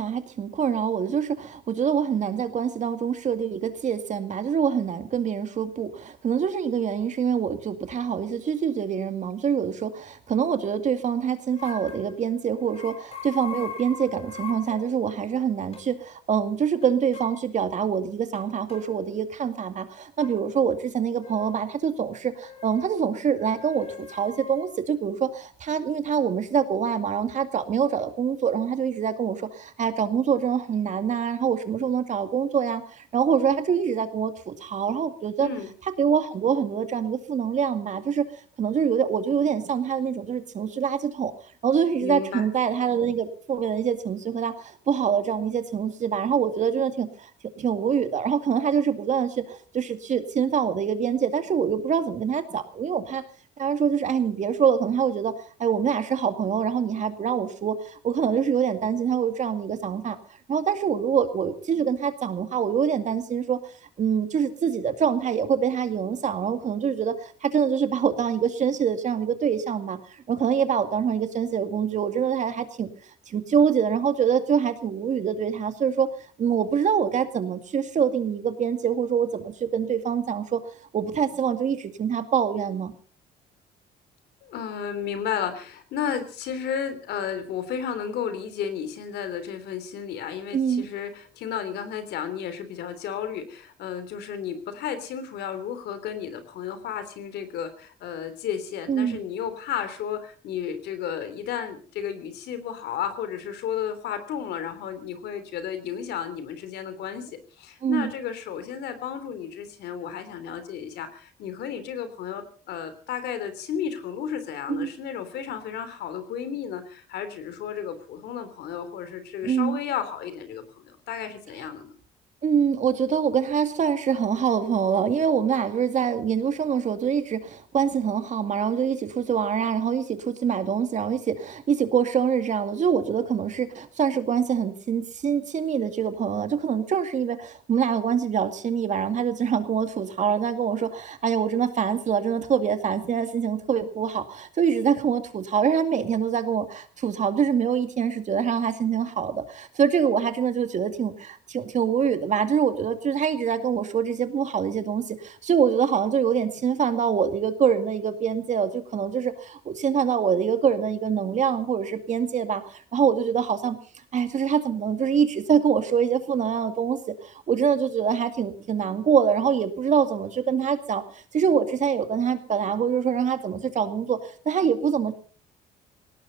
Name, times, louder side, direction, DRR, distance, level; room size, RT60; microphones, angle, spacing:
voice 1, 0.0-35.5 36.0-38.2 38.6-41.3 41.6-47.3 47.6-53.2 53.6-55.3 55.6-60.2 60.5-63.6 64.0-70.0 70.3-72.9 73.3-76.1 76.4-80.6 80.9-82.9 90.5-90.9 98.9-99.2 107.8-108.1 114.7-114.9 119.4-119.8 122.4-163.8 164.1-175.1, right 7 dB, 45° right, 9 dB, 2.2 m, -25 dB
sound 1, 11.5-12.1 12.6-14.9 15.4-15.5 15.7-15.9 16.8-17.4 18.4-18.9 20.2-20.4 21.2-21.6 22.4-22.9 23.3-24.7, left 5 dB, 35° left, 3.6 m, -40 dB
voice 2, 35.4-35.7 42.0-42.5 84.4-107.3 107.6-121.9, left 8 dB, 75° left, 11 dB, 3.3 m, -33 dB
19.5 x 18.0 x 4.0 m, 0.41 s
cardioid pair, 110°, 17 cm